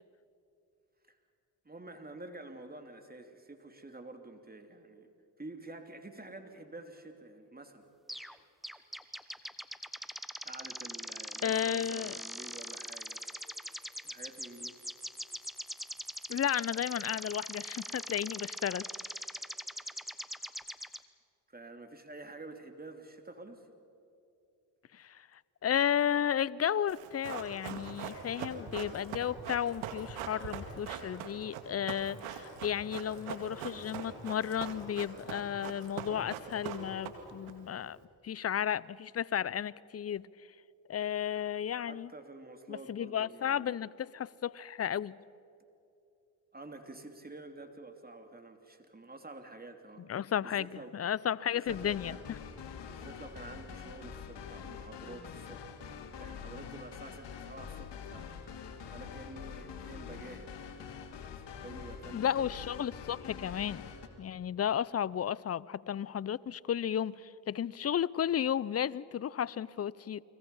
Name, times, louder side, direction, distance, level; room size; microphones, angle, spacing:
voice 1, 1.6-5.1 5.4-7.8 10.4-13.2 14.0-14.8 17.2-17.3 21.5-23.7 41.9-43.8 46.5-50.1 50.4-51.0 51.5-52.3 52.8-60.8 61.6-62.5, right 2 dB, 20° right, 3.0 m, -49 dB
sound 1, 8.1-8.4 8.6-21.0, equal, ahead, 1.1 m, -42 dB
voice 2, 11.4-12.2 16.3-18.9 24.9-38.0 38.2-40.3 40.9-42.1 42.7-45.1 50.0-52.4 62.1-63.8 64.2-70.2, left 9 dB, 30° left, 0.6 m, -33 dB
Run, 26.9-37.5 37.8-37.9, right 8 dB, 80° right, 2.3 m, -41 dB
sound 2, 51.7-64.1, left 7 dB, 60° left, 2.5 m, -45 dB
30.0 x 21.5 x 5.6 m
hypercardioid pair, 50°, 49 cm